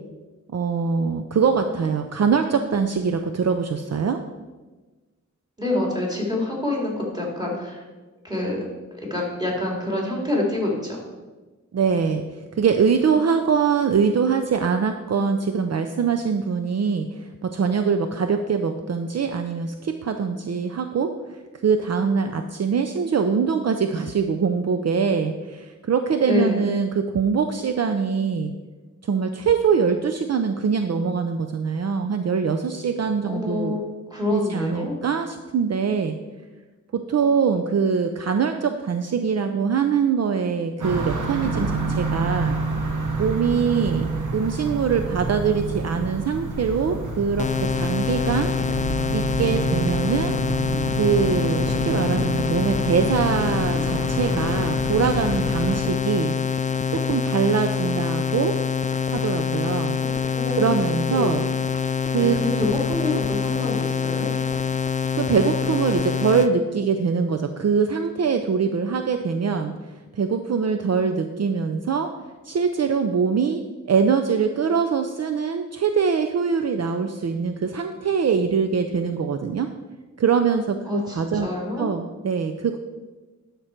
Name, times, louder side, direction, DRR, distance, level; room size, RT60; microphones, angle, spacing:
voice 1, 0.5-4.2 11.7-28.5 29.0-33.8 34.3-36.2 36.9-42.6 43.2-48.5 49.1-50.4 51.0-56.3 56.9-58.5 59.1-60.0 60.6-61.4 62.1-62.3 65.1-72.1 72.4-79.7 80.2-81.5 81.8-82.8, right 6 dB, 60° right, 6 dB, 0.5 m, -23 dB
voice 2, 5.6-7.8 8.2-8.6 8.9-11.0 26.3-26.7 33.2-33.8 34.1-35.0 60.0-60.7 61.1-61.4 62.2-64.3 80.8-81.9, left 2 dB, 15° right, -3 dB, 2.5 m, -26 dB
sound 1, 40.8-55.8, right 3 dB, 90° right, 1.2 m, -28 dB
sound 2, 47.4-66.5, left 6 dB, 25° left, 0.4 m, -25 dB
11.5 x 5.1 x 4.5 m, 1.2 s
wide cardioid pair, 110°, 30 cm